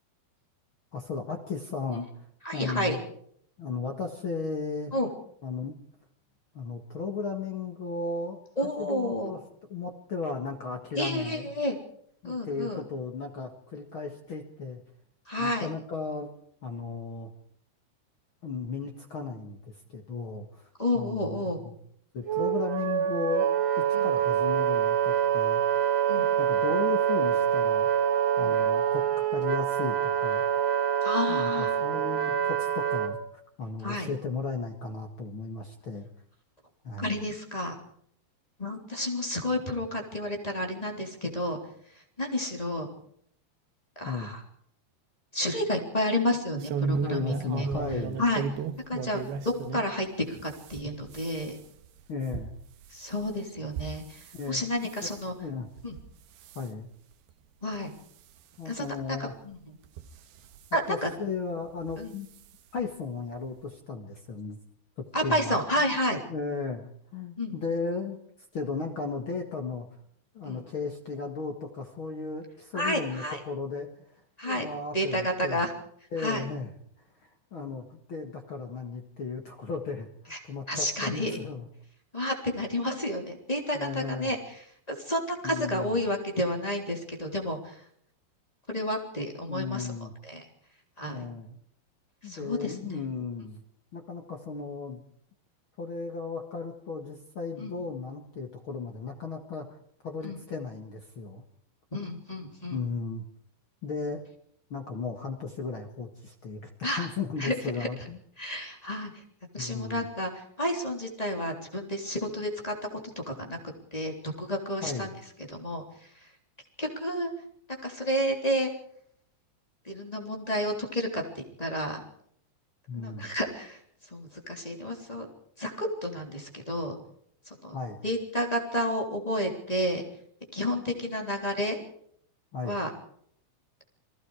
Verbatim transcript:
あ、そうだ、アキさん、あはいはい。の、あの、私、うん。あの、あの、プログラミングをお始めようとしお。思っては、なんか諦ええめええええっていううんうん。ことを、なんか繰り返していて、なかなか、はい。あの、うん身につかないんですけど、おあの、おおでプログラミングを一から始めるにあたって、お。うん。なんかどういうふうにしたら、あの、取っかかりやすいとか、なんかあそういうコツとか、ああ、の、はい。教えてもらえないかなと思いまして、はい。あれですか。私もすごいプロかって言われたらあれなんですけど、何しろ、はい。ああ、種類がいっぱいありますよね、種プログラ類あります。あ、ミングね。はい。はい。だからじゃあ、どこから入っていくかっていうので、ええ、そうですよね。ええ、もし何かその、ええ、うん、はい。はい。あただ、なんか、うの、ん、あ、なん私か、は、あの、うん、Python をやろうとしたんですよね。直あ、近 Python。で。はいはい。ええ。うん。ですけど、なんかあのデータの、あのうん。形式がどうとか、そういう基礎理はい論のとはい。ころで、はい。わーっデータとやって、型が。えはい。え、あの、で、だから何っていうところで止まっちゃっ確かたんですに。よ。わーってなりますよね。データ型がね、えそんなえ、う数が多いん、わけではないんですけど、でも、これはってう思いますもんん、ね。はい。ええ、で、そうですうね。うん。ん、なかなかその、それが分かると実際うん。どうなんっていうところまでなかなかたどり着うん。けないんですよ。うん。うん。ううん。ん。で、なんかもう半年ぐらい放置しているって感じなんですが、はい。う私もなんん。か、Python 自体は自分で仕事で使ったこととかがなくって、独学ははい。したんですけども、結局、なんかそれでいろんな問題を解けるかって言ったら、なんか、うん。そう難しい。でもそう、ざくっとなんですけど、そのはい。データ型を覚えて、基本的な流れはい。は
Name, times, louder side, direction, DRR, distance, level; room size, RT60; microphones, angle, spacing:
voice 1, 0.9-2.2 2.5-3.0 3.6-4.9 5.4-5.8 6.5-9.4 9.7-11.5 12.2-14.8 15.4-16.3 16.6-17.3 18.4-20.7 20.9-21.3 21.6-21.7 22.1-23.5 23.8-25.6 26.2-27.9 28.4-30.4 31.3-33.2 33.6-36.1 36.8-37.1 44.0-44.3 47.0-48.2 52.1-52.6 54.3-55.7 56.5-56.9 58.6-59.3 60.9-62.3 62.7-64.6 65.0-65.6 66.3-68.2 68.5-69.9 70.3-75.6 76.1-76.7 77.0-81.7 83.7-84.3 85.4-86.0 89.5-90.1 91.1-91.6 92.2-93.6 93.9-95.0 95.8-99.7 100.0-101.4 102.7-103.2 103.8-104.2 104.7-108.2 109.6-110.1 114.8-115.1 122.9-123.3 127.7-128.0 132.5-132.8, left 4 dB, 60° left, 3 dB, 1.3 m, -35 dB
voice 2, 2.4-3.0 4.9-5.1 8.6-9.3 11.0-11.8 12.2-12.8 15.3-15.7 20.8-21.6 23.9-24.1 26.1-26.3 28.4-28.5 31.0-31.7 33.8-34.1 37.0-37.7 38.6-41.6 42.2-42.9 44.0-44.4 45.3-47.7 48.2-48.4 48.9-51.6 52.9-55.3 55.8-55.9 57.6-57.9 58.6-59.2 59.4-59.6 60.7-61.1 62.0-62.1 65.1-66.2 67.4-67.5 70.4-70.6 72.7-73.4 74.4-74.7 74.9-75.7 76.2-76.4 80.3-80.4 80.7-81.4 82.1-84.4 85.0-87.7 88.7-89.9 90.2-90.4 91.0-91.2 92.2-93.0 97.6-97.7 100.2-100.4 101.9-102.8 106.8-107.1 107.4-107.9 108.4-109.1 109.5-113.0 113.3-113.6 113.9-115.1 115.5-115.8 116.8-117.3 117.8-118.7 119.8-122.0 123.0-123.8 124.1-125.3 125.6-126.9 127.6-127.8 128.0-130.0 130.5-131.8 132.6-132.9, left 1 dB, 10° left, 2 dB, 2.7 m, -30 dB
Wind instrument woodwind instrument, 22.3-33.1, right 9 dB, 90° right, 1.0 m, -26 dB
sound 1, 46.6-49.9 50.3-54.5 54.9-55.2 55.8-56.1 56.4-56.7 57.3-57.4 57.7-57.8 59.0-59.1 59.8-60.7 61.8-62.0 62.4-62.5 62.8-62.9, right 5 dB, 70° right, 3.0 m, -35 dB
29.0 x 19.5 x 4.9 m, 0.67 s
omnidirectional pair, 5.1 m